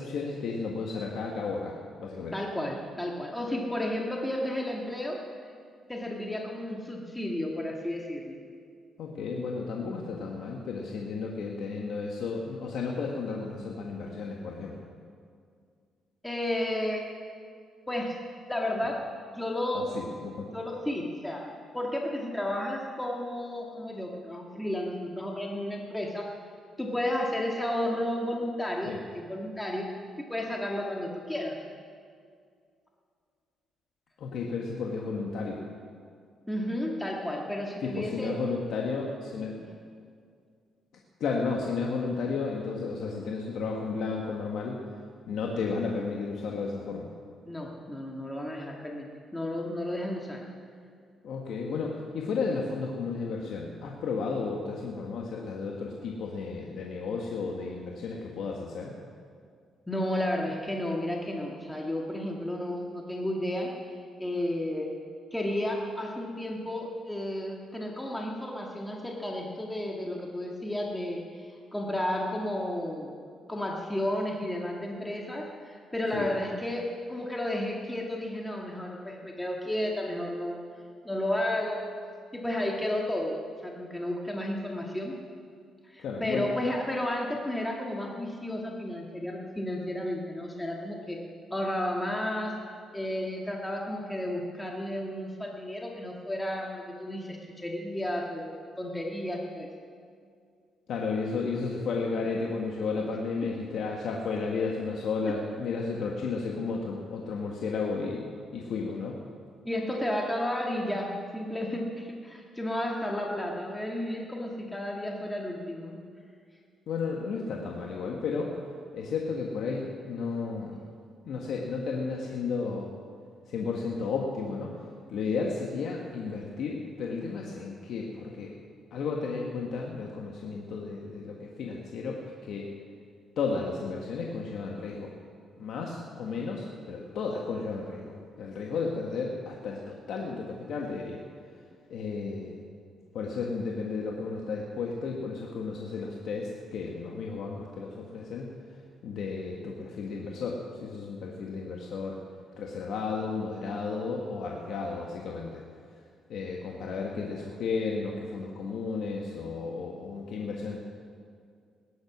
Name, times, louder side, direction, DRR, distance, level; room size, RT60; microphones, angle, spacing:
voice 1, 0.0-2.3 9.0-14.8 19.7-20.5 28.8-29.0 34.2-35.6 37.8-39.6 41.2-44.8 45.3-47.1 51.2-58.9 76.1-76.3 86.0-86.5 100.9-108.3 108.5-109.2 116.9-118.5 118.9-120.8 121.2-122.9 123.5-124.8 125.1-128.5 128.9-132.7 133.4-135.1 135.6-141.2 141.9-142.6 143.1-148.5 149.0-152.2 152.6-155.6 156.3-160.8, left 4 dB, 70° left, -1 dB, 1.6 m, -33 dB
voice 2, 2.3-5.2 5.9-8.4 16.2-17.0 17.9-18.1 18.5-19.9 20.5-21.5 21.7-26.3 26.8-29.9 30.2-31.6 36.5-38.4 47.5-49.1 49.3-50.4 59.9-63.7 64.2-64.9 65.3-73.1 73.5-80.6 81.0-81.9 82.3-83.4 83.6-85.2 85.9-91.2 91.5-92.6 92.9-98.5 98.8-99.7 103.4-103.5 109.6-116.0, left 1 dB, 10° left, -1 dB, 1.9 m, -32 dB
18.5 x 10.5 x 6.1 m, 2.2 s
cardioid pair, 90°, 0 cm